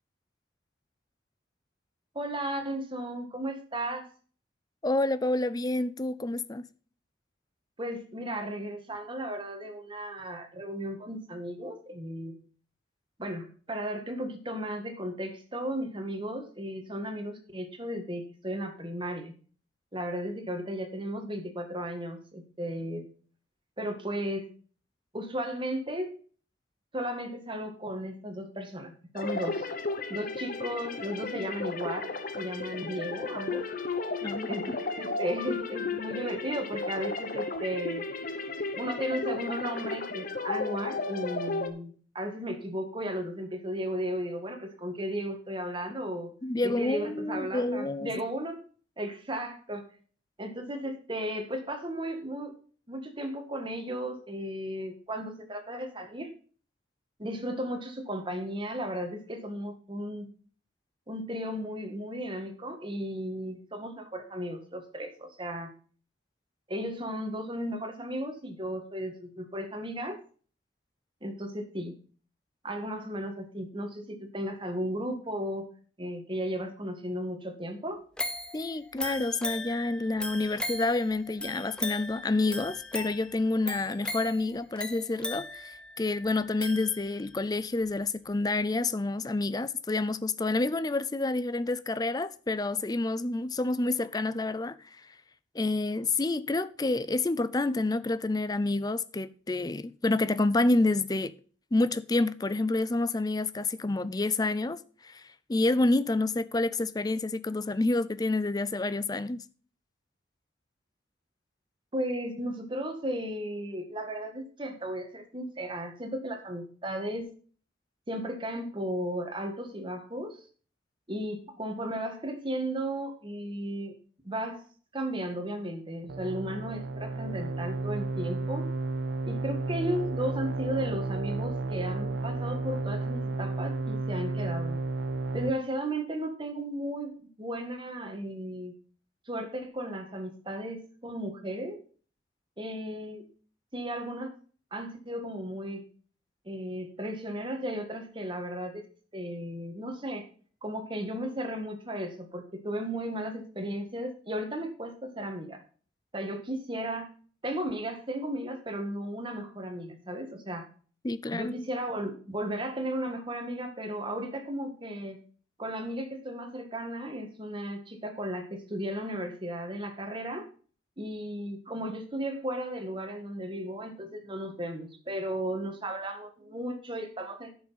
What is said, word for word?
Hola, Alison, ¿cómo estás? Hola Paula, bien, ¿tú cómo estás? Pues mira, regresando la verdad de una reunión con mis amigos, eh, bueno, para darte un poquito más de contexto, mis amigos eh, son amigos que he hecho desde que estoy en la primaria. La verdad es de que ahorita ya tenemos veinticuatro años, este, pero pues usualmente solamente salgo con estas dos personas, que son dos, dos chicos, los dos se llaman igual, se llaman Diego, ambos. Entonces, este, es muy divertido porque a veces este, uno tiene un segundo nombre que es Anwar y a veces me equivoco y a los dos empiezo Diego, Diego y digo, bueno, pues ¿con qué Diego estoy hablando? ¿O de Diego qué Diego estás uno, hablando? Diego dos. Diego uno, exacto. Entonces, este, pues paso muy, muy, mucho tiempo con ellos eh, cuando se trata de salir. Disfruto mucho su compañía, la verdad es que somos un un trío muy, muy dinámico y somos mejores amigos los tres. O sea, ellos son dos son mis mejores amigos y yo soy de sus mejores amigas. Entonces, sí, algo más o menos así. No sé si tú tengas algún grupo eh, que ya llevas conociendo mucho tiempo. Sí, claro, o sea, ya en la universidad obviamente ya vas teniendo amigos, pero yo tengo una mejor amiga, por así decirlo, que bueno, también desde el colegio, desde la secundaria somos amigas, estudiamos justo en la misma universidad, diferentes carreras, pero seguimos, somos muy cercanas, la verdad. Eh, sí, creo que es importante, ¿no? Creo tener amigos que te, bueno, que te acompañen desde mucho tiempo. Por ejemplo, ya somos amigas casi como diez años y es bonito, no sé cuál es tu experiencia así con tus amigos que tienes desde hace varios años. Pues nosotros, eh, la verdad es que te voy a ser sincera, siento que las amistades siempre caen por altos y bajos y conforme vas creciendo eh, vas cambiando, obviamente. O sea, el humano es trascendental todo el tiempo y creo que ellos dos han sido de los amigos que han pasado por todas mis etapas y se han quedado. Desgraciadamente no tengo muy buena eh, suerte con las amistades con mujeres. Eh, sí, algunas han sido como muy eh, traicioneras y hay otras que la verdad, este, no sé, como que yo me cerré mucho a eso porque tuve muy malas experiencias y ahorita me cuesta ser amiga. O sea, yo quisiera, tengo amigas, tengo amigas, pero no una mejor amiga, ¿sabes? O sea, Sí, yo claro. quisiera vol- volver a tener una mejor amiga, pero ahorita como que con la amiga que estoy más cercana es una chica con la que estudié en la universidad en la carrera y como yo estudié fuera del lugar en donde vivo, entonces no nos vemos, pero nos hablamos mucho y estamos en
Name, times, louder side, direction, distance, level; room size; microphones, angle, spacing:
voice 1, 2.1-4.1 7.8-12.4 13.2-19.3 19.9-23.1 23.8-24.5 25.1-26.2 26.9-29.7 30.1-33.6 34.5-38.1 38.7-46.3 46.6-48.6 49.0-49.8 50.4-52.5 52.9-56.3 57.2-60.3 61.1-65.7 66.7-70.2 71.2-71.9 72.6-75.7 76.0-78.0 111.9-117.3 118.1-120.4 121.1-123.9 124.2-124.6 124.9-128.7 129.3-134.8 135.3-138.7 139.3-141.8 142.6-143.3 143.7-144.3 144.7-145.8 146.4-148.8 149.1-150.3 150.6-155.6 156.1-157.1 157.4-160.7 161.3-165.2 165.6-170.5 171.0-177.5, equal, 25° right, 1.7 m, -35 dB
voice 2, 4.8-6.7 34.2-34.8 46.4-48.1 78.5-94.8 95.5-101.3 101.7-109.4 161.0-161.6, left 2 dB, 20° left, 0.4 m, -28 dB
sound 1, 29.2-41.7, left 3 dB, 45° left, 1.0 m, -34 dB
sound 2, 78.2-87.4 87.9-88.0, left 2 dB, 5° left, 0.9 m, -38 dB
sound 3, 126.1-135.5, right 3 dB, 70° right, 0.5 m, -32 dB
10.5 x 6.2 x 5.7 m
head